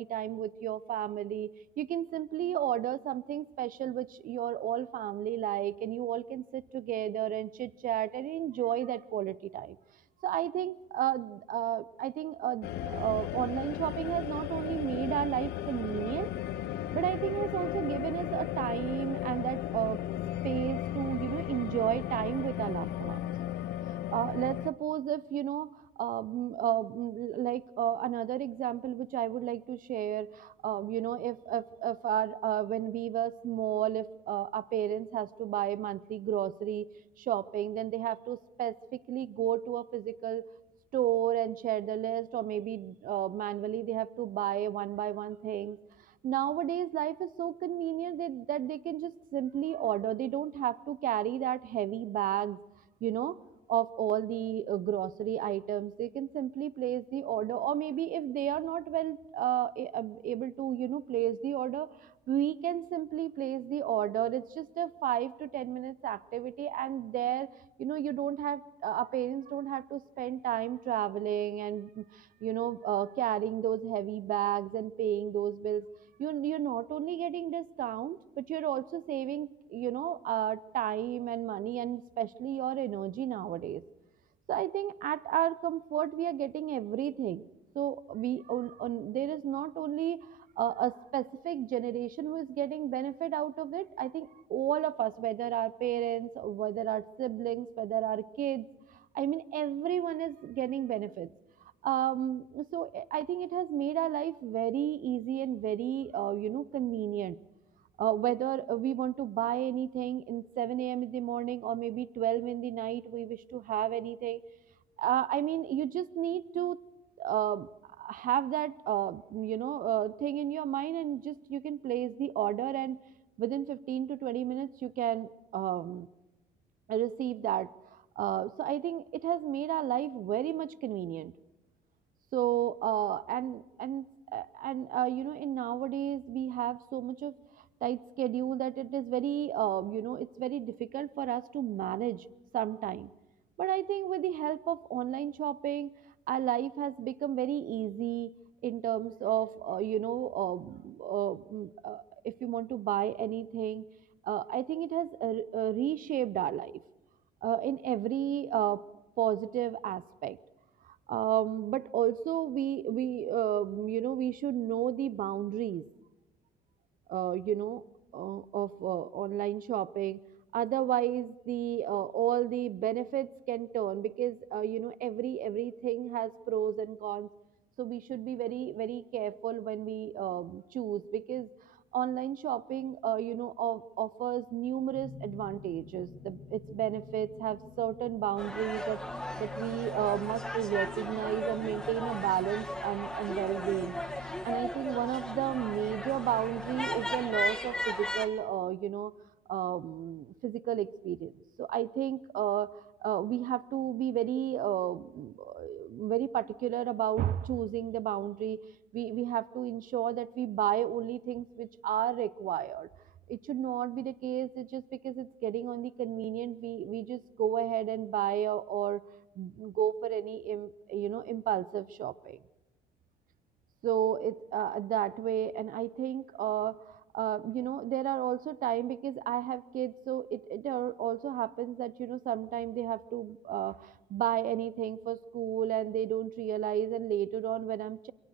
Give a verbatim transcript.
time with your family. You can simply order something special which your all family like, and you all can sit together and chit chat and enjoy that quality time. So I think uh, uh, I think uh, uh, online shopping has not only made our life convenient, but I think it's also given us a time and that uh, space to you know enjoy time with our loved ones. Uh, let's suppose if you know um, um, like uh, another example which I would like to share. Um, you know if if, if our uh, when we were small, if uh, our parents has to buy monthly grocery shopping, then they have to specifically go to a physical store and share the list, or maybe uh, manually they have to buy one by one things. Nowadays life is so convenient that, that they can just simply order. They don't have to carry that heavy bags, you know of all the uh, grocery items. They can simply place the order, or maybe if they are not well uh, a- uh, able to you know place the order, we can simply place the order. It's just a five to ten minutes activity, and there you know you don't have uh, our parents don't have to spend time traveling and you know uh, carrying those heavy bags and paying those bills. You you're not only getting discount, but you're also saving you know uh, time and money, and especially your energy nowadays. So I think at our comfort we are getting everything. So we on, on, there is not only a, a specific generation who is getting benefit out of it. I think all of us, whether our parents, whether our siblings, whether our kids, I mean everyone is getting benefits. Um, so I think it has made our life very easy and very uh, you know convenient. Uh, whether uh, we want to buy anything in seven a m in the morning, or maybe twelve in the night, we wish to have anything. Uh, I mean, you just need to uh, have that uh, you know uh, thing in your mind, and just you can place the order, and within fifteen to twenty minutes you can um, receive that. Uh, so I think it has made our life very much convenient. So uh, and and uh, and uh, you know in nowadays we have so much of tight schedule that it is very uh, you know it's very difficult for us to manage sometime. But I think with the help of online shopping, our life has become very easy in terms of uh, you know uh, uh, mm, uh, if you want to buy anything. uh, I think it has uh, uh, reshaped our life uh, in every uh, positive aspect. Um, but also we we um, you know we should know the boundaries uh, you know uh, of uh, online shopping. Otherwise the uh, all the benefits can turn, because uh, you know every everything has pros and cons. So we should be very very careful when we um, choose, because online shopping uh, you know of, offers numerous advantages. The, its benefits have certain boundaries that that we uh, must recognize and maintain a balance and, and well-being. And I think one of the major boundary is the loss of physical uh, you know um, physical experience. So I think uh, uh, we have to be very uh, very particular about choosing the boundary. We we have to ensure that we buy only things which are required. It should not be the case that just because it's getting on the convenient, we we just go ahead and buy, or, or go for any im, you know impulsive shopping. So it's uh, that way. And I think uh, uh, you know there are also time, because I have kids, so it, it al- also happens that you know sometimes they have to uh, buy anything for school and they don't realize, and later on when I'm checking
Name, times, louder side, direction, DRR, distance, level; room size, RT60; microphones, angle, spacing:
voice 1, 0.0-1.5 1.8-9.8 10.2-16.3 16.9-20.0 20.4-23.3 23.9-25.7 26.0-36.9 37.2-40.5 40.9-45.8 46.2-52.6 53.0-53.4 53.7-61.9 62.3-67.5 67.8-75.9 76.2-83.8 84.5-87.4 87.7-90.3 90.6-98.7 99.1-101.3 101.8-107.4 108.0-114.4 115.0-116.8 117.2-117.7 118.0-123.0 123.4-126.1 126.9-131.3 132.3-137.4 137.8-142.3 142.5-143.1 143.6-145.9 146.3-148.3 148.6-153.9 154.2-156.7 157.4-158.8 159.2-160.4 161.1-165.8 167.1-167.8 168.1-170.2 170.5-177.3 177.8-181.5 181.9-189.0 189.4-194.0 194.2-199.1 199.5-201.3 201.6-208.6 208.9-212.9 213.3-219.0 219.4-222.4 223.8-238.1, right 11 dB, 55° right, 19 dB, 0.6 m, -32 dB
sound 1, 12.6-24.7, left 12 dB, 75° left, 0.8 m, -35 dB
sound 2, 184.9-197.5, left 7 dB, 45° left, 1.7 m, -48 dB
sound 3, 188.4-198.3, left 1 dB, 5° left, 1.5 m, -37 dB
23.0 x 18.0 x 6.5 m, 1.0 s
cardioid pair, 110°, 17 cm